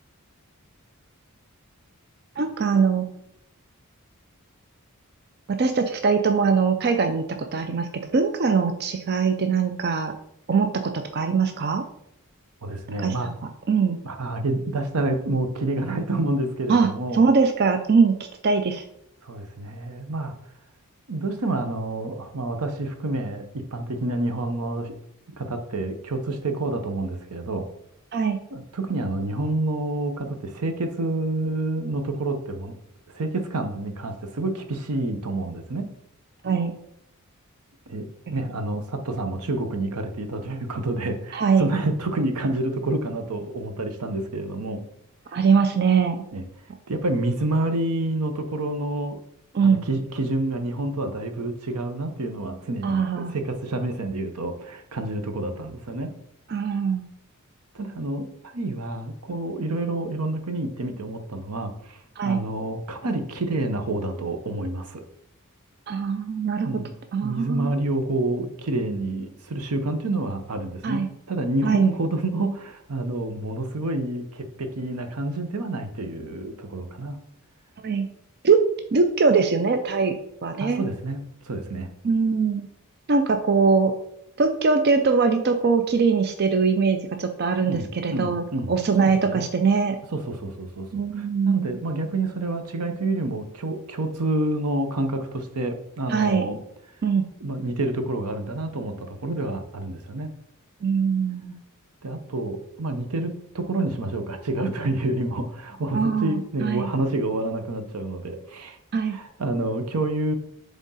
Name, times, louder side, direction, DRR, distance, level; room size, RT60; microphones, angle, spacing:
voice 1, 2.4-3.1 5.5-7.2 7.5-10.1 10.5-11.8 13.0-13.3 13.7-14.0 16.7-18.8 28.1-28.4 36.4-36.7 41.3-41.7 45.3-46.2 49.5-49.8 52.8-53.3 56.5-57.0 62.2-62.4 65.9-66.7 67.1-67.7 70.8-71.1 71.6-71.8 77.8-78.1 78.4-78.6 78.9-80.1 80.4-80.8 82.0-82.6 83.1-83.9 84.4-90.0 90.9-91.7 96.1-96.4 97.0-97.2 100.8-101.6 105.9-106.9 108.9-109.2, right 5 dB, 45° right, 6 dB, 0.5 m, -22 dB
voice 2, 12.6-13.3 14.0-17.2 19.2-20.3 21.1-24.9 25.4-27.7 28.5-32.7 33.1-35.9 37.9-44.8 46.3-46.4 46.9-49.2 49.6-56.1 57.7-65.0 66.6-66.9 67.2-71.0 71.3-77.2 80.6-81.9 87.7-88.7 89.0-89.4 90.1-96.6 97.4-100.3 102.0-108.8 109.1-110.3, right 2 dB, 85° right, 7 dB, 0.9 m, -28 dB
7.4 x 3.6 x 4.1 m, 0.73 s
head